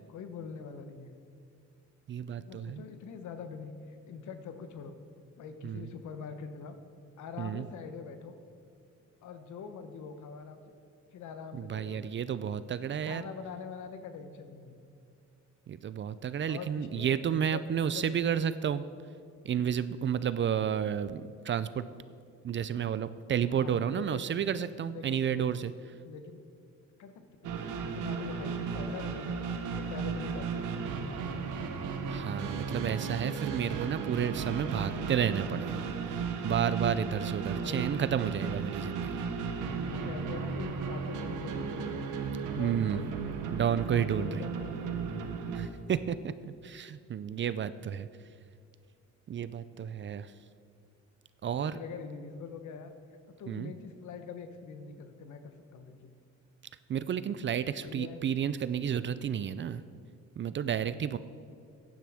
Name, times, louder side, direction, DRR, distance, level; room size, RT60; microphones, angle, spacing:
voice 1, 0.1-1.1 2.4-4.9 5.4-6.8 7.2-8.4 9.2-10.6 11.1-12.3 13.0-14.8 16.5-17.2 17.4-18.2 23.5-24.2 24.8-25.5 26.0-26.4 27.0-29.4 29.7-30.9 37.5-38.0 39.9-42.1 42.5-43.4 43.8-45.4 51.5-52.9 53.4-56.1 57.8-58.3, left 6 dB, 75° left, 8 dB, 1.1 m, -44 dB
voice 2, 2.1-2.8 5.6-5.9 7.4-7.6 11.5-13.2 15.7-18.8 19.4-21.9 22.4-25.7 32.0-35.9 36.4-39.4 42.6-43.0 43.5-44.4 45.5-48.1 49.3-50.3 51.4-51.8 53.5-53.7 56.9-59.8 60.4-61.2, right 8 dB, 40° right, 14 dB, 0.4 m, -31 dB
sound 1, 27.4-45.7, right 5 dB, 90° right, 1.0 m, -35 dB
15.0 x 10.0 x 3.5 m, 2.4 s
cardioid pair, 90°, 30 cm